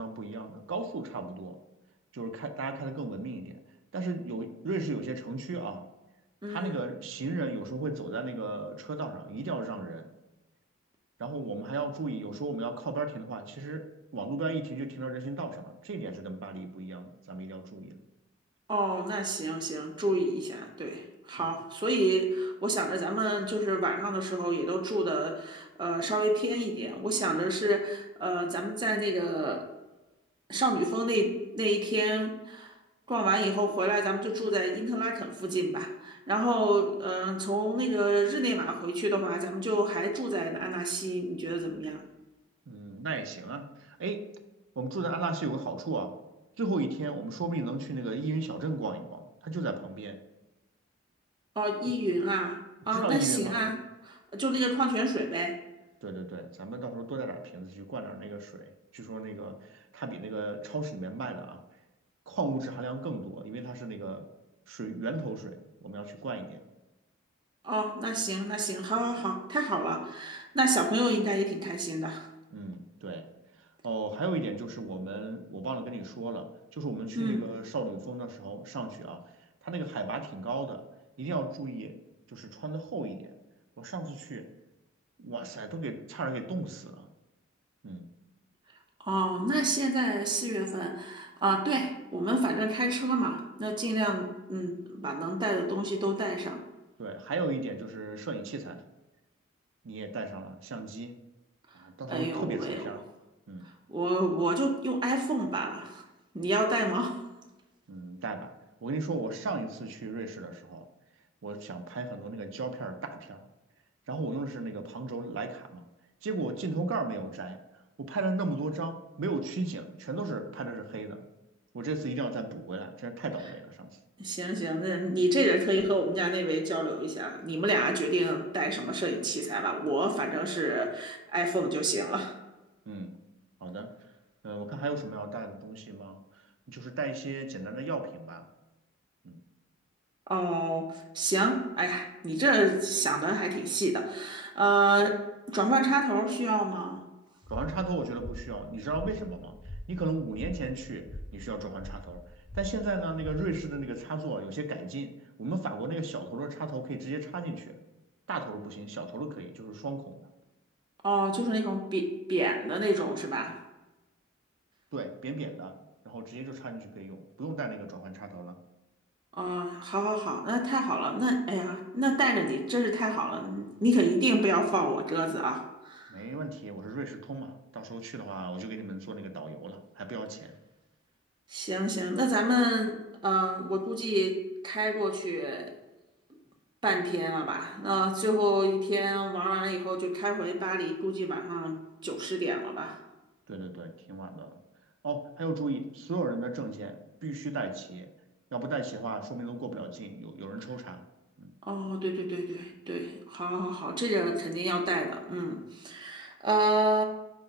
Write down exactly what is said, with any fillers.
不一样的，高速差不多，就是开大家开的更文明一点。但是有瑞士有些城区啊，它那个行人有时候会走在那个车道上，一定要让人。然后我们还要注意，有时候我们要靠边停的话，其实往路边一停就停到人行道上了，这一点是跟巴黎不一样的，咱们一定要注意了。哦，那行行，注意一下，对，好，所以我想着咱们就是晚上的时候也都住的，呃，稍微偏一点。我想着是，呃，咱们在那个少女峰那那一天逛完以后回来，咱们就住在因特拉肯附近吧。然后，嗯、呃，从那个日内瓦回去的话，咱们就还住在安纳西，你觉得怎么样？嗯，那也行啊。哎，我们住在安纳西有个好处啊，最后一天我们说不定能去那个依云小镇逛一逛，它就在旁边。哦，依云啊，啊，那知道依云吗？行啊，就那个矿泉水呗。对对对，咱们到时候多带点瓶子去灌点那个水。据说那个它比那个超市里面卖的啊，矿物质含量更多，因为它是那个水源头水，我们要去灌一点。哦，那行那行，好好好，太好了，那小朋友应该也挺开心的。嗯，对。哦，还有一点就是我们我忘了跟你说了，就是我们去那个嗯。少女峰的时候上去啊，它那个海拔挺高的，一定要注意，就是穿的厚一点。我上次去，哇塞，都给差点给冻死了。嗯。哦，那现在四月份啊，对，我们反正开车嘛，那尽量嗯把能带的东西都带上。对，还有一点就是摄影器材，你也带上了相机啊，到时哎呦候特别出片儿。喂，嗯。我我就用 iPhone 吧，你要带吗？嗯，带吧。我跟你说，我上一次去瑞士的时候，我想拍很多那个胶片儿大片儿，然后我用的是那个旁轴徕卡嘛，结果我镜头盖儿没有摘，我拍了那么多张，没有取景，全都是拍的是黑的。我这次一定要再补回来，真是太倒霉了，上次。行行，那你这人可以和我们家那位交流一下，你们俩决定带什么摄影器材吧。我反正是 iPhone 就行了。嗯，好的。呃，我看还有什么要带的东西吗？就是带一些简单的药品吧。嗯。哦，行，哎呀，你这想的还挺细的。呃，转换插头需要吗？转换插头我觉得不需要，你知道为什么吗？你可能五年前去你需要转换插头，但现在呢，那个瑞士的那个插座有些改进，我们法国那个小头的插头可以直接插进去，大头不行，小头的可以，就是双孔的。哦，就是那种扁扁的那种是吧？对，扁扁的，然后直接就插进去可以用，不用带那个转换插头了。啊、好好好，那太好了，那哎呀，那带着你真是太好了，你可一定不要放我鸽子啊！没问题，我是瑞士通嘛，到时候去的话我就给你们做那个导游了，还不要钱。行行，那咱们，嗯、我估计开过去半天了吧？那最后一天玩完了以后就开回巴黎，估计晚上九十点了吧？对对对，挺晚的了。哦，还有注意，所有人的证件必须带齐，要不带齐的话，说明都过不了境，有有人抽查。嗯。哦，对对对对对，好好好，这个肯定要带的，嗯。呃，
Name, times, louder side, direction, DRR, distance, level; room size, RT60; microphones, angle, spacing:
voice 1, 0.0-1.6 2.1-3.6 3.9-5.8 6.5-10.1 11.2-13.8 14.1-18.0 21.4-21.5 42.7-44.2 44.8-46.1 46.6-50.2 51.9-52.0 52.9-53.7 56.0-61.6 62.3-64.3 64.7-66.6 72.5-73.3 73.8-79.2 79.6-80.8 81.2-81.9 82.3-83.3 83.8-84.4 85.2-87.1 87.8-88.1 97.0-98.8 99.8-101.2 101.7-103.0 103.5-103.6 107.9-108.5 108.8-110.8 111.4-113.5 114.1-115.9 116.2-117.6 118.0-121.2 121.7-123.9 132.9-133.1 133.6-133.9 134.4-136.2 136.7-138.4 139.2-139.4 147.5-149.5 149.9-151.1 151.3-152.2 152.5-155.1 155.4-157.8 158.3-160.2 164.9-165.7 166.0-168.5 176.1-180.5 193.5-194.5 195.0-197.0 197.2-198.1 198.5-201.0 201.4-201.5, right 3 dB, 85° right, 7 dB, 0.5 m, -35 dB
voice 2, 6.4-6.8 18.7-29.6 30.5-32.7 33.1-42.0 51.6-52.6 52.9-53.7 54.0-55.5 67.6-72.3 77.2-77.4 89.0-96.6 102.1-102.8 103.9-106.0 106.3-107.2 124.2-132.3 140.3-145.1 145.5-147.0 161.0-163.6 169.4-176.1 181.5-183.0 183.2-185.7 186.8-191.8 192.0-193.0 201.7-207.0, right 1 dB, 25° right, 2 dB, 0.7 m, -29 dB
sound 1, 147.4-153.8, left 1 dB, 15° left, 0.3 m, -43 dB
4.8 x 3.8 x 5.4 m, 1.0 s
head